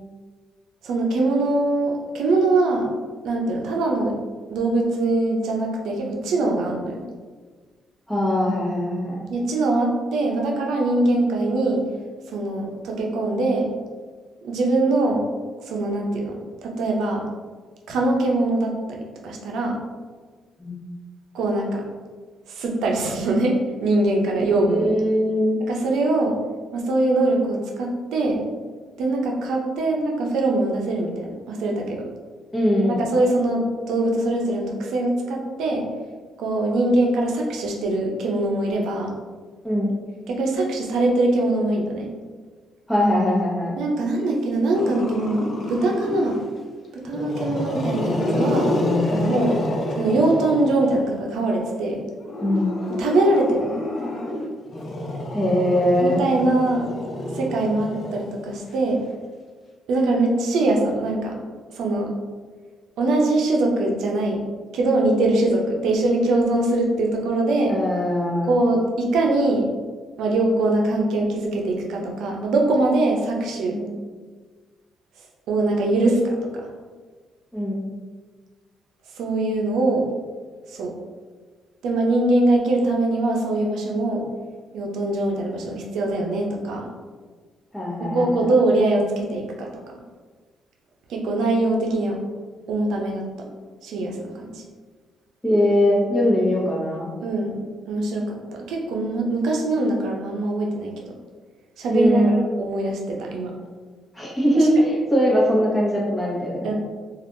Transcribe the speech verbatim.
その獣獣はなんていうの、ただの動物じゃなくて結構知能があるのよ。はいはいはいはい。で知能あって、だから人間界にその溶け込んで、自分のそのなんていうの、例えば蚊の獣だったりとかしたら、こうなんか吸ったりするのね人間から養分を。なんかそれを、まあ、そういう能力を使ってでなんか蚊ってなんかフェロモン出せるみたいな、忘れたけど、うん、なんかそういうその動物それぞれの特性を使ってこう人間から搾取してる獣もいれば、うん、逆に搾取されてる獣もいるのね。はいはいはいはいはい。なんかなんだっけな、なんかの獣、豚かな、豚の獣みたいなやつはもう養豚場みたいなのが飼われてて、うん、食べられてるへみたいな世界もあったりとかして、だからめっちゃシリアスなの。なんかその同じ種族じゃないけど似てる種族で一緒に共存するっていうところで、こういかに、まあ、良好な関係を築けていくかとか、まあ、どこまで搾取をなんか許すかとか、うん、そういうのをそうで、まあ、人間が生きるためにはそういう場所も養豚場みたいな場所も必要だよねとか、こうこうどう折り合いをつけていくかとか、結構内容的には重ためだった、シリアスな感じ。へえ、読んでみようかな。うん、面白かった。結構昔なんだからあんま覚えてないけど、喋りながら思い出してた今。そういえばそんな感じだったなみたいな。うん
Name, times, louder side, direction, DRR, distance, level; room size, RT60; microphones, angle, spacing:
voice 1, 0.8-2.9 3.2-4.2 4.5-7.0 9.3-11.8 12.3-13.7 14.4-15.2 15.6-17.3 17.9-19.8 21.3-21.9 22.5-25.0 25.7-26.4 26.7-28.4 29.0-32.1 32.9-35.9 36.4-39.1 40.3-42.1 43.8-46.4 46.9-48.7 49.2-49.6 50.0-52.0 53.0-53.8 56.0-56.9 57.3-59.0 59.9-61.4 61.7-62.1 63.0-64.4 64.7-67.8 68.5-69.7 70.2-73.8 75.5-76.7 79.2-80.1 80.7-80.9 81.8-84.3 84.7-86.9 88.0-89.7 91.1-92.2 92.7-93.5 93.8-94.6 97.2-100.9 101.8-103.5 106.6-106.7, right 2 dB, 80° right, 0 dB, 0.5 m, -22 dB
voice 2, 8.1-9.2 20.6-20.8 24.7-25.6 32.5-33.0 39.6-39.9 42.9-43.7 49.1-49.3 52.4-52.7 55.3-56.2 67.7-68.5 73.7-74.0 77.5-77.9 87.7-88.4 95.4-97.1 101.9-102.4 104.1-106.7, equal, 15° left, -5 dB, 1.1 m, -21 dB
Growling, 44.7-46.5 47.0-51.2 52.2-58.7, left 1 dB, 55° left, 0.5 m, -28 dB
3.4 x 2.4 x 2.6 m, 1.5 s
cardioid pair, 90°, 0 cm